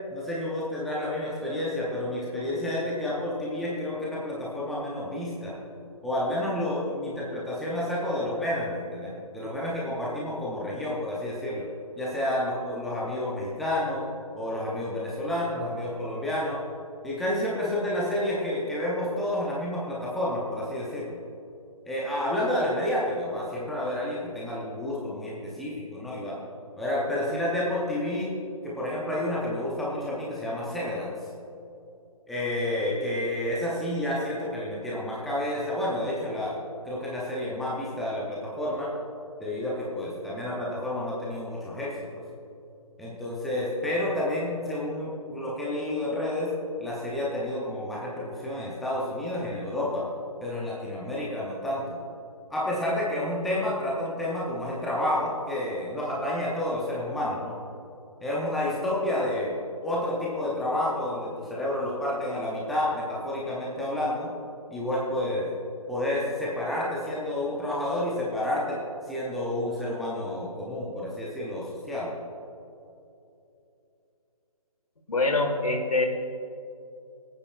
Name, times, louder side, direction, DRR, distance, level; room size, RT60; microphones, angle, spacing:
voice 1, 0.1-5.6 6.0-11.7 12.0-14.1 14.3-16.6 17.0-21.2 21.9-26.4 26.8-28.4 28.6-31.1 32.3-36.6 36.8-38.9 39.4-42.2 43.0-50.0 50.4-52.0 52.5-57.6 58.2-59.6 59.8-64.3 64.7-65.5 65.9-68.8 69.1-72.1, left 1 dB, ahead, -6 dB, 0.5 m, -30 dB
voice 2, 75.1-76.1, left 2 dB, 75° left, 3 dB, 1.7 m, -24 dB
22.0 x 9.0 x 2.4 m, 2.7 s
figure-of-eight pair, 150°, 19 cm